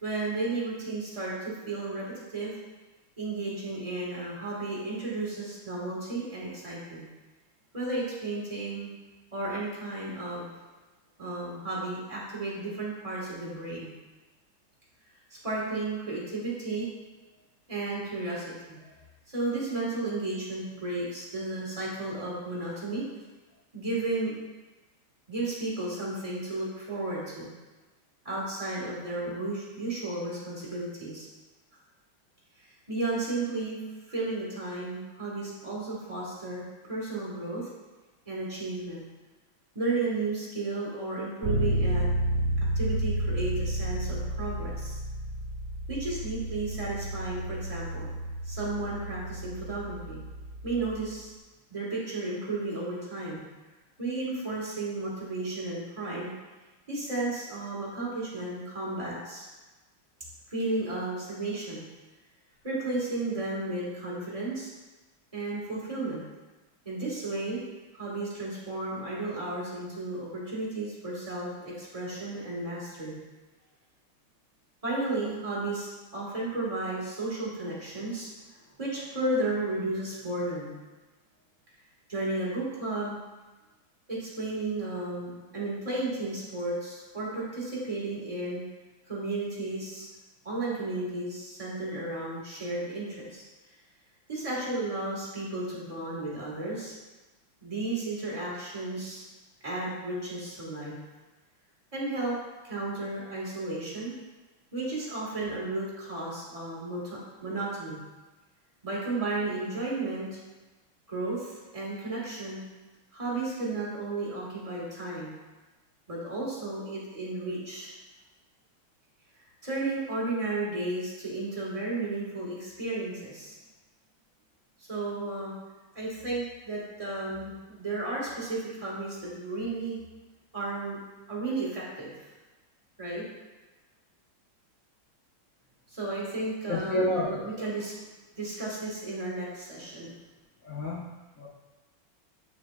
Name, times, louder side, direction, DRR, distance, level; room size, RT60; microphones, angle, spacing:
voice 1, 0.0-2.0 2.3-2.5 3.2-7.0 7.7-8.9 9.3-10.5 11.2-13.9 15.4-16.9 17.7-18.8 19.3-23.0 23.7-24.3 25.3-27.5 28.2-31.3 32.9-33.8 34.1-37.7 38.2-39.0 39.7-42.1 42.7-45.0 45.9-48.1 48.4-50.2 50.6-51.3 51.7-53.4 54.0-56.3 56.9-59.5 60.5-61.8 62.6-64.7 65.3-66.2 66.8-67.6 67.9-73.2 74.8-78.3 78.8-80.7 82.1-83.2 84.1-88.6 89.1-90.1 90.4-93.4 94.3-96.9 97.6-99.2 99.6-101.0 101.9-102.3 102.6-104.1 104.7-108.0 108.8-110.4 111.1-112.6 113.1-115.3 116.1-117.9 119.6-123.5 124.8-125.5 125.9-130.0 130.5-131.0 131.3-132.1 133.0-133.2 135.9-137.9 138.4-140.1, right 2 dB, 20° right, -6 dB, 1.6 m, -33 dB
Bass guitar, 41.4-51.3, right 1 dB, 45° right, 1.2 m, -31 dB
voice 2, 136.7-137.7 140.6-141.1 141.4-141.5, left 1 dB, 60° left, -4 dB, 0.9 m, -30 dB
6.9 x 6.1 x 2.4 m, 1.2 s
omnidirectional pair, 2.2 m